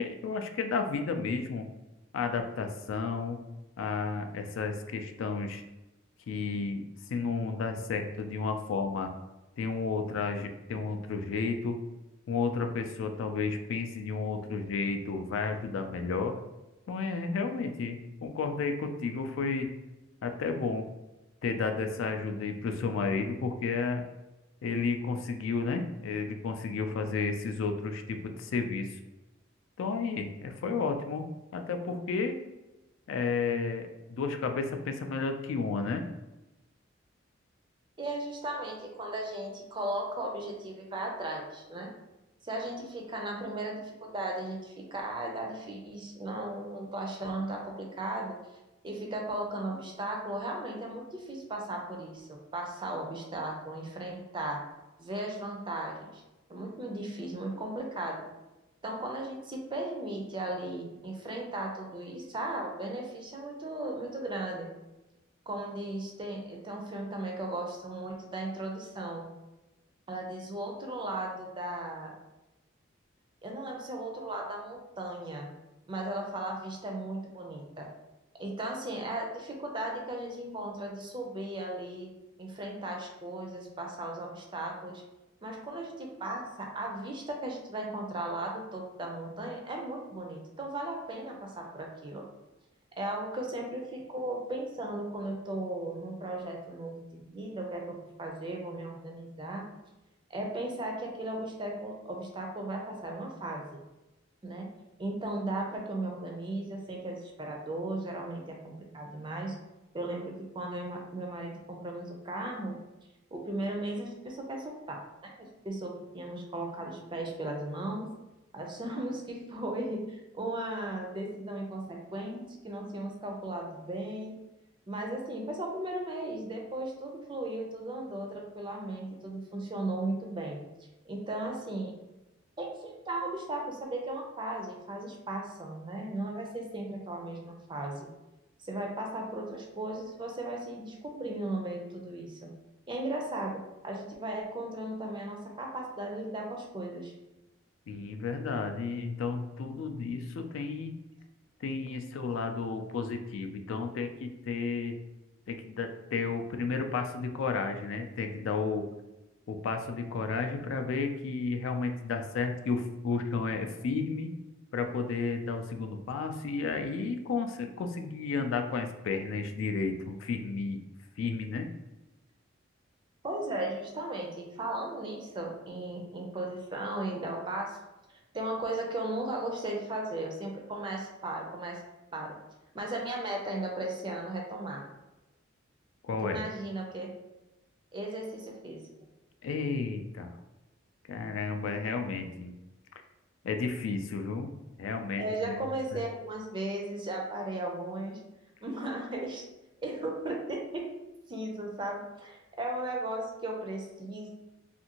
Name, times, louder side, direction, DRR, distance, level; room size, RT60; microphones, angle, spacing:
voice 1, 0.0-1.6 2.1-3.4 3.8-5.6 6.3-6.8 7.1-9.1 9.6-11.8 12.3-16.4 16.9-19.7 20.2-20.9 21.4-24.0 24.6-28.9 29.8-31.2 31.5-32.4 33.1-36.0 147.9-150.9 151.6-154.9 155.5-158.9 159.5-164.3 164.7-170.8 171.2-171.7 186.0-186.4 189.4-190.3 191.1-192.5 193.4-194.5 194.8-196.0, left 4 dB, 80° left, 6 dB, 0.3 m, -32 dB
voice 2, 38.0-41.9 42.4-48.4 48.8-54.6 55.0-56.2 56.5-58.2 58.8-64.7 65.5-69.3 70.1-72.1 73.4-75.5 75.9-77.9 78.4-85.0 85.4-92.2 93.0-99.7 100.3-103.8 104.4-104.7 105.0-109.6 109.9-112.8 113.3-115.0 115.4-118.1 118.5-124.4 124.9-130.6 131.1-131.9 132.6-138.1 138.6-142.5 142.9-147.1 173.2-177.8 178.1-181.8 182.1-182.3 182.7-184.8 186.2-187.1 187.9-188.8 195.2-198.2 198.6-199.4 199.8-200.9 201.3-204.3, right 1 dB, 25° right, 1 dB, 0.4 m, -36 dB
2.6 x 2.5 x 2.8 m, 1.0 s
head